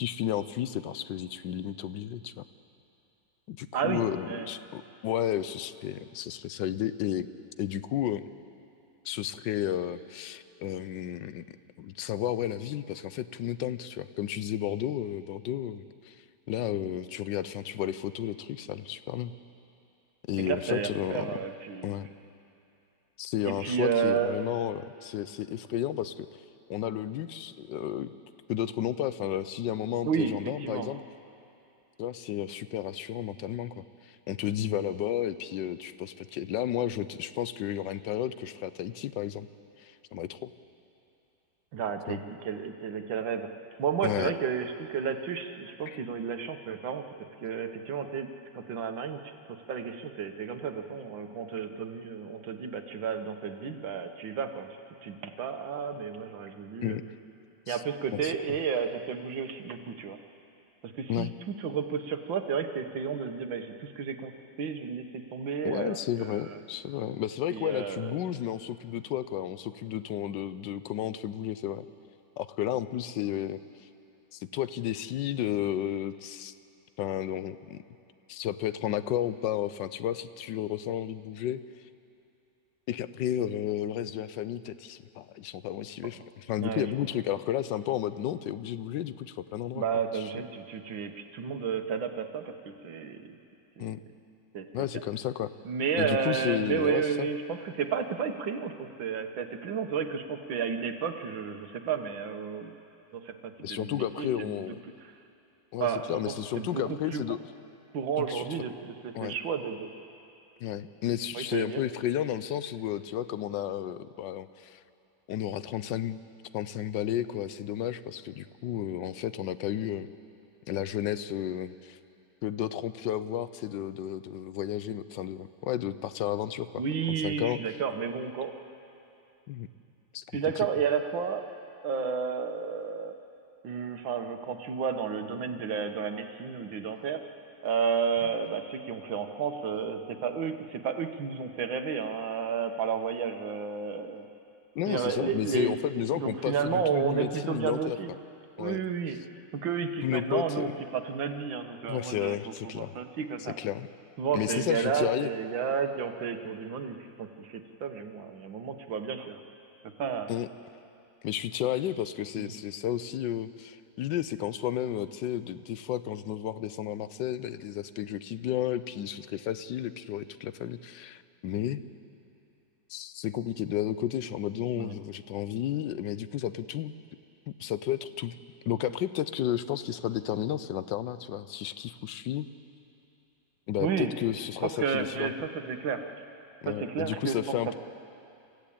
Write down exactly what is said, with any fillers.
Si je finis en Tunisie, c'est parce que j'y suis limite obligé, tu vois. Du Ah coup, oui, euh, ce- ouais, ce serait, ce serait ça l'idée. Et, et du coup, euh, ce serait euh, euh, de savoir, ouais, la ville, parce qu'en fait, tout me tente, tu vois. Comme tu disais Bordeaux, euh, Bordeaux, euh, là, euh, tu regardes, enfin, tu vois les photos, les trucs, ça a l'air super bien. c'est Et en clair que ça a fait, l'air euh, super. euh, et puis, ouais, c'est et un puis choix qui est euh, vraiment, euh, c'est, c'est effrayant parce que on a le luxe euh, que d'autres n'ont pas. Enfin, si à un moment t'es oui, gendarme, par exemple, effectivement. tu vois, c'est euh, super rassurant mentalement, quoi. On te dit va là-bas et puis euh, tu poses pas de questions. Là, moi, je, je pense qu'il y aura une période que je ferai à Tahiti, par exemple. J'aimerais trop, Ah, tu t'as vois. été, quel, quel, quel rêve. Moi, moi, c'est vrai Ouais, que je trouve que là-dessus, je, je pense qu'ils ont eu de la chance, mes parents, c'est parce que, effectivement, tu sais, quand t'es dans la marine, tu te poses pas la question, c'est, c'est comme ça, de toute façon, euh, quand on te, te- on te dit, bah, tu vas dans cette ville, bah, tu y vas, quoi. Tu, tu te dis pas, ah, mais moi, j'aurais voulu, euh, mm, il y a un peu ce ouais, c'est côté, clair. et euh, ça te fait bouger aussi beaucoup, tu vois. Parce que si Ouais, tout se repose sur toi, c'est vrai que c'est effrayant de se dire, bah, j'ai tout ce que j'ai construit, je vais le laisser tomber, ouais, alors c'est que, vrai, c'est vrai. Bah, c'est vrai que et, ouais, là, tu euh, bouges, mais on s'occupe de toi, quoi. On s'occupe de ton, de, de comment on te fait bouger, c'est vrai. Alors que là, en plus, c'est C'est toi qui décides. euh, t's- enfin, on- ça peut être en accord ou pas. Enfin, tu vois, si tu ressens l'envie de bouger et qu'après euh, le reste de la famille, peut-être ils sont pas, ils sont pas motivés. Enfin, enfin, du coup, il y ouais, a beaucoup de trucs. Alors que là, c'est un peu en mode non, t'es obligé de bouger. Du coup, tu vois plein d'endroits, quoi. bah, t'es Tu obligé, fais- tu, tu, tu, et puis tout le monde euh, s'adapte à ça parce que c'est, c'est, Mm. c'est, c'est Ouais, c'est clair. comme ça, quoi. Mais, Et du coup, euh, mais c'est oui, ouais, oui, c'est ça. oui, je pense que c'est pas, c'est pas effrayant, je trouve que c'est c'est assez plaisant. C'est vrai que je pense qu'à une époque, je, je sais pas, mais euh, dans certains types Et de surtout métiers, qu'après, c'est beaucoup on. plus, Ouais, c'est enfin, clair. je Mais pense c'est que c'est surtout beaucoup qu'après, plus c'est de. cou- courant c'est aujourd'hui, surtout- de, de ces Ouais. choix de, de... Ouais. Mais Oui, c'est t'allais un peu dire? effrayant dans le sens où, euh, tu vois, comme on a, euh, bah, on aura trente-cinq trente-cinq balais, quoi. C'est dommage parce que du coup, euh, en fait, on n'a pas eu euh, la jeunesse euh, que d'autres ont pu avoir, c'est de, de, de voyager, enfin de, ouais, de partir à l'aventure, quoi. trente-cinq Oui, je ans, suis d'accord, mais bon, quand, mhm, c'est je suis compliqué, d'accord, quoi. et à la fois, euh, je- enfin, je- quand tu vois dans le domaine de la, dans la médecine ou des dentaires, euh, bah, ceux qui ont fait en France, euh, c'est pas eux, c'est pas eux qui nous ont fait rêver, hein, euh, par leur voyage. euh. Je veux Non, dire, c'est ça. les, Mais c'est en les, fait les gens qui n'ont donc pas fait du finalement, tout on ni est médecine plutôt ni bien dentaire, lotis. quoi. Oui, Ouais. oui, oui. Donc eux, ils Tous kiffent nos maintenant, potes, nous, on euh, kiffera toute notre vie, hein. Donc euh, ouais, moi, c'est je, vrai, faut, c'est faut voir clair. ça aussi comme C'est ça. clair. Souvent, Mais c'est c'est les ça, je gars suis là, c'est tiraillé. les gars qui ont fait les tours du monde, ils font kiffer tout ça, mais bon, il y a un moment, tu vois bien que tu peux pas. Mm. Mais je suis tiraillé parce que c'est c'est ça aussi euh, l'idée, c'est qu'en soi-même, euh, tu sais, des, des fois quand je me vois redescendre à Marseille, bah, il y a des aspects que je kiffe bien, et puis ce serait facile, et puis j'aurais toute la famille. Mais c'est compliqué. De l'autre côté, je suis en mode non, Mm. je- j'ai pas envie, mais du coup, ça peut tout, ça peut être tout. Donc après, peut-être que je pense qu'il sera déterminant, c'est l'internat, tu vois. Si je kiffe où je suis, bah peut-être Oui, que ce je sera pense ça qui que mais décidera. ça, ça c'est clair. Ça c'est Ouais. Et clair du coup, que ça fait bon, un ça, peu.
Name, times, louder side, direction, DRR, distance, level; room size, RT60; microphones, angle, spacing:
voice 1, 0.0-2.4 3.5-7.3 7.6-8.3 9.0-11.5 11.8-16.2 16.5-19.3 20.3-21.4 21.8-22.1 23.2-26.3 26.7-28.1 28.5-31.0 32.0-39.5 39.8-40.5 42.1-42.2 44.0-44.3 45.9-46.0 56.8-57.0 57.7-57.8 58.1-58.3 61.1-61.3 65.6-71.9 72.4-73.6 74.3-76.5 77.0-77.8 78.3-81.6 82.9-89.8 90.1-90.3 93.8-94.0 94.7-95.5 96.0-97.3 103.6-104.8 105.7-107.4 108.2-108.4 109.1-109.4 110.6-114.8 115.3-116.2 116.5-120.1 120.7-122.0 122.4-126.8 127.2-127.6 129.5-129.7 130.1-130.2 130.6-130.7 144.7-148.0 148.6-148.8 150.0-150.7 151.9-152.9 153.6-153.9 154.3-155.3 160.3-160.5 161.2-171.8 172.9-176.9 177.5-178.4 178.7-182.5 183.7-185.3 186.6-187.8, left 11 dB, 75° left, 14 dB, 1.3 m, -32 dB
voice 2, 3.7-4.5 20.4-21.9 23.5-24.4 30.0-31.0 41.7-43.5 43.8-47.1 47.4-49.2 49.7-54.8 55.0-57.0 57.7-60.2 60.8-64.3 64.6-66.6 67.5-68.1 86.6-86.9 89.7-93.4 93.8-94.0 94.5-94.9 95.7-102.7 103.1-104.5 105.8-107.2 107.9-109.9 111.3-111.8 126.8-128.6 130.3-131.4 131.8-133.2 133.6-137.2 137.6-144.3 144.9-145.8 146.1-148.1 148.6-149.2 149.5-152.4 152.6-153.6 154.2-159.4 159.8-160.3 162.4-162.5 174.8-174.9 183.8-184.1 184.6-186.1 186.7-187.5, right 6 dB, 85° right, 7 dB, 1.9 m, -32 dB
26.5 x 15.0 x 8.6 m, 2.7 s
omnidirectional pair, 2.0 m